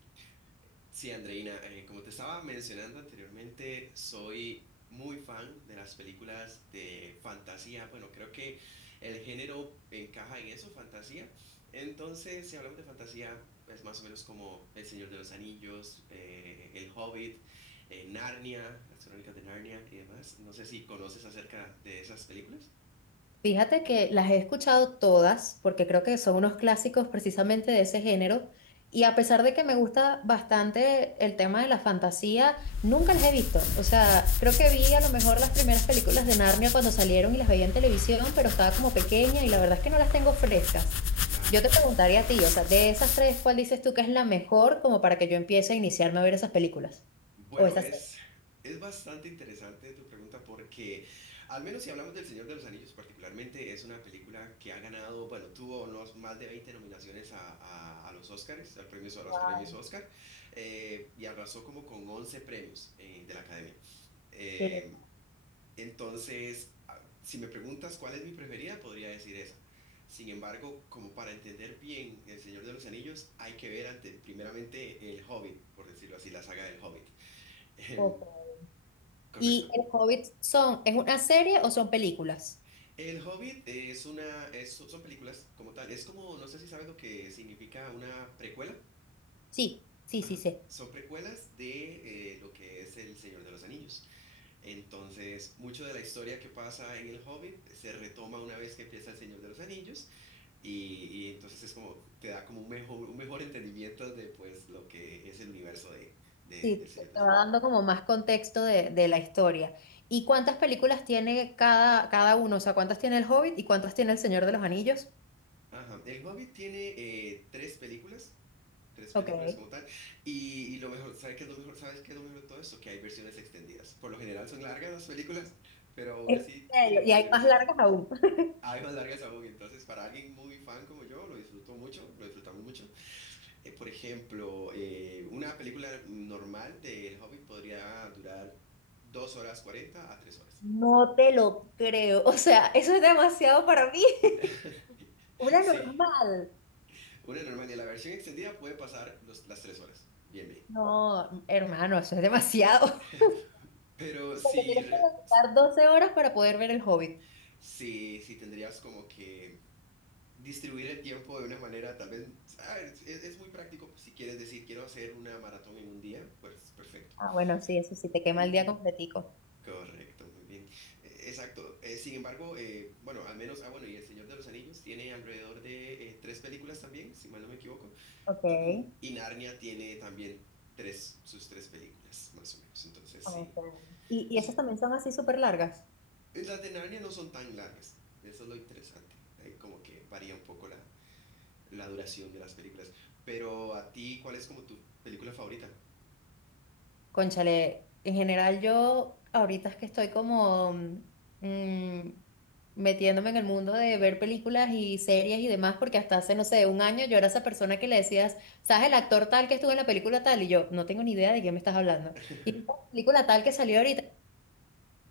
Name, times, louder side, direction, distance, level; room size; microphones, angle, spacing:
voice 1, 0.9-4.6 4.9-22.7 41.3-41.6 47.4-48.4 48.6-64.1 64.3-65.0 65.8-78.2 79.3-79.5 82.6-88.8 90.2-90.4 90.7-102.0 102.2-107.2 115.7-118.3 119.0-127.5 128.6-138.5 139.0-140.6 144.4-145.9 146.9-150.6 153.0-153.4 154.0-155.0 157.2-159.6 160.4-167.0 167.3-167.8 168.4-168.7 169.6-180.4 180.8-184.5 186.3-187.9 188.2-189.0 189.4-194.8 195.0-195.7 212.1-212.6, right 1 dB, 35° right, 2.0 m, -45 dB
voice 2, 23.4-28.5 28.9-40.9 41.5-46.9 47.6-47.7 59.3-59.6 64.6-64.7 78.0-78.1 78.5-78.6 79.4-82.5 89.6-89.7 90.1-90.5 106.6-106.8 107.2-109.7 110.1-115.0 119.1-119.6 126.3-126.4 126.7-128.5 140.6-144.4 145.4-146.5 150.7-153.3 154.8-157.1 167.2-167.8 168.1-168.9 178.3-178.8 183.3-183.8 184.1-185.8 197.1-197.7 198.0-201.0 201.4-202.1 202.8-208.4 208.7-212.1 212.9-214.0, left 4 dB, 50° left, 0.8 m, -25 dB
sound 1, 32.6-43.5, left 6 dB, 80° left, 0.5 m, -27 dB
11.5 x 8.3 x 3.0 m
head